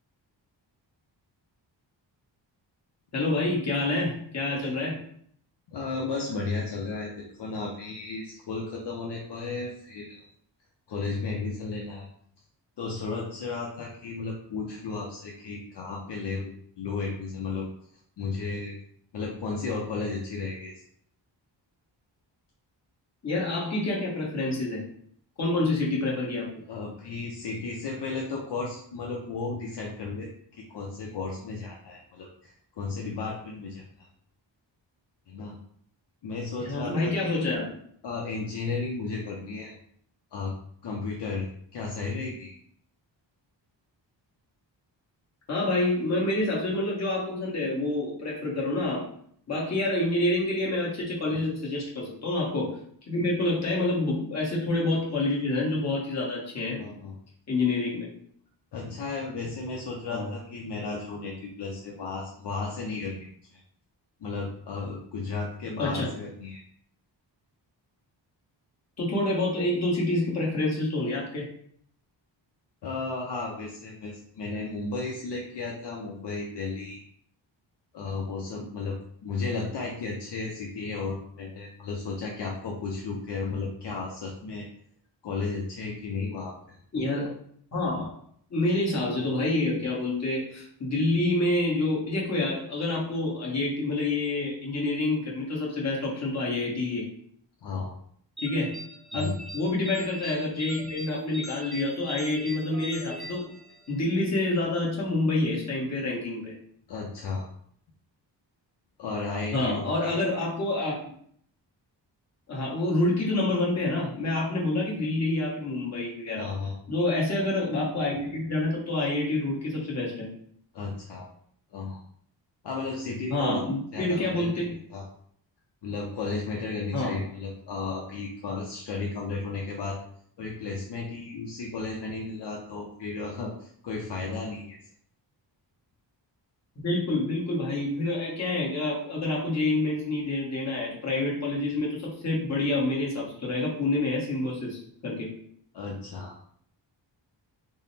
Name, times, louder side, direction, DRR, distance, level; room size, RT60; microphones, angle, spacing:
voice 1, 3.1-5.0 23.2-24.8 25.4-26.5 36.6-37.7 45.5-49.1 49.5-52.8 53.1-56.8 57.5-58.1 60.1-60.3 65.8-66.1 69.0-71.5 86.9-87.3 87.7-88.1 88.5-97.1 98.4-98.8 99.1-103.5 103.9-106.5 109.5-111.0 112.5-116.5 116.9-120.3 123.3-124.7 126.9-127.2 136.8-145.3, left 2 dB, 35° left, -4 dB, 1.0 m, -27 dB
voice 2, 5.7-10.3 10.9-12.1 12.8-16.5 16.8-17.7 18.2-18.8 19.1-20.8 26.7-34.1 35.3-35.6 36.2-37.4 38.0-39.8 40.3-40.5 40.8-42.5 51.3-51.4 56.8-57.1 58.7-63.6 64.2-66.6 72.8-77.0 77.9-84.7 85.2-86.8 97.6-97.9 99.1-99.4 106.9-107.5 109.0-110.2 116.4-116.8 120.7-121.3 121.7-122.0 122.6-123.6 123.9-124.6 124.9-125.0 125.8-130.0 130.4-134.8 145.7-146.3, left 4 dB, 65° left, -1 dB, 0.6 m, -34 dB
sound 1, 98.4-104.1, equal, ahead, 0.4 m, -42 dB
3.6 x 2.0 x 4.0 m, 0.64 s
wide cardioid pair, 160°, 45 cm